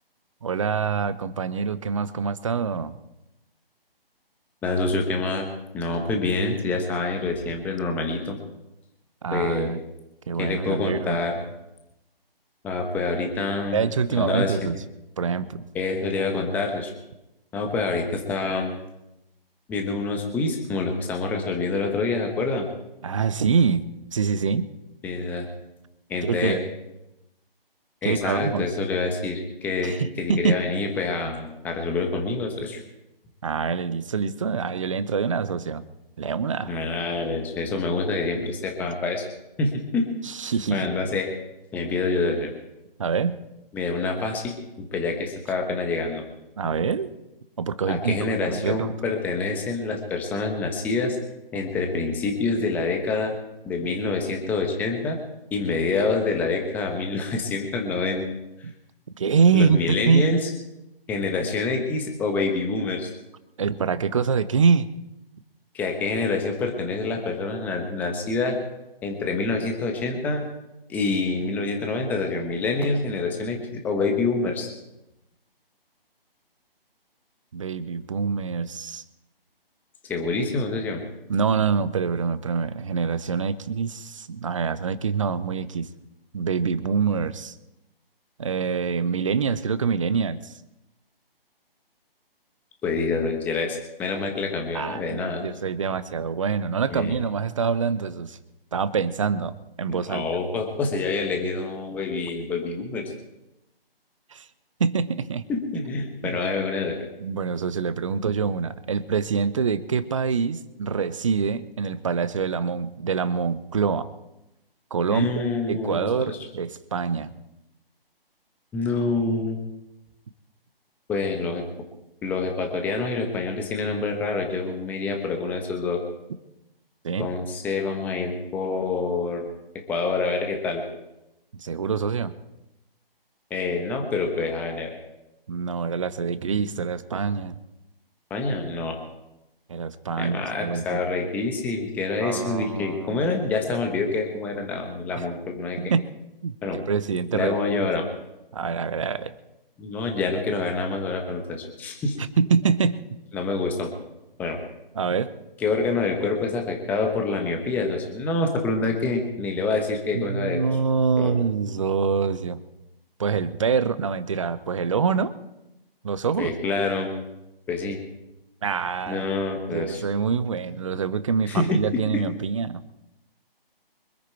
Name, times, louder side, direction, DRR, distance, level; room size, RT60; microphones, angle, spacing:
voice 1, 0.4-3.0 9.2-9.8 10.3-11.2 13.7-14.8 15.2-15.6 23.0-24.7 26.2-26.6 28.0-28.7 29.8-30.6 33.4-35.8 36.2-36.7 40.2-40.9 43.0-43.4 46.6-47.1 47.6-48.9 58.6-58.7 59.2-60.3 63.6-64.9 77.5-79.0 81.3-85.9 86.3-87.5 88.4-90.5 94.7-98.4 98.7-100.2 104.3-104.4 104.8-105.4 106.2-106.4 107.2-114.1 114.9-115.3 115.7-117.3 127.0-127.3 131.6-132.3 135.5-137.6 139.7-141.0 142.2-143.4 145.2-145.3 145.8-146.1 146.4-147.9 148.5-149.3 152.2-153.0 154.9-155.3 160.1-162.6 163.2-165.3 166.0-166.5 168.6-169.3 169.7-172.8, right 5 dB, 35° right, 14 dB, 0.8 m, -25 dB
voice 2, 4.6-5.5 5.7-8.4 9.3-9.7 10.4-11.3 12.6-13.8 14.1-14.6 15.7-16.9 17.5-18.7 19.7-22.7 25.0-25.5 26.1-26.6 28.0-32.8 36.6-39.2 39.6-40.1 40.7-41.3 41.7-42.5 43.7-46.2 47.9-51.2 51.5-53.3 53.6-55.2 55.5-58.2 59.5-60.5 61.1-63.1 65.7-68.6 69.0-70.5 70.9-74.7 80.1-81.0 92.8-95.5 96.9-97.2 99.9-103.1 105.5-107.1 115.1-116.4 118.7-119.6 121.1-121.6 122.2-126.0 127.2-129.4 129.9-130.8 133.5-134.9 138.3-139.0 140.2-145.8 146.6-146.8 147.3-148.0 149.8-152.2 153.3-153.9 154.4-154.6 155.6-160.6 161.2-161.4 166.4-167.1 167.7-168.0 169.1-170.0 171.5-172.2, left 3 dB, 5° left, 3 dB, 1.2 m, -26 dB
25.0 x 9.5 x 4.6 m, 0.93 s
figure-of-eight pair, 150°, 30 cm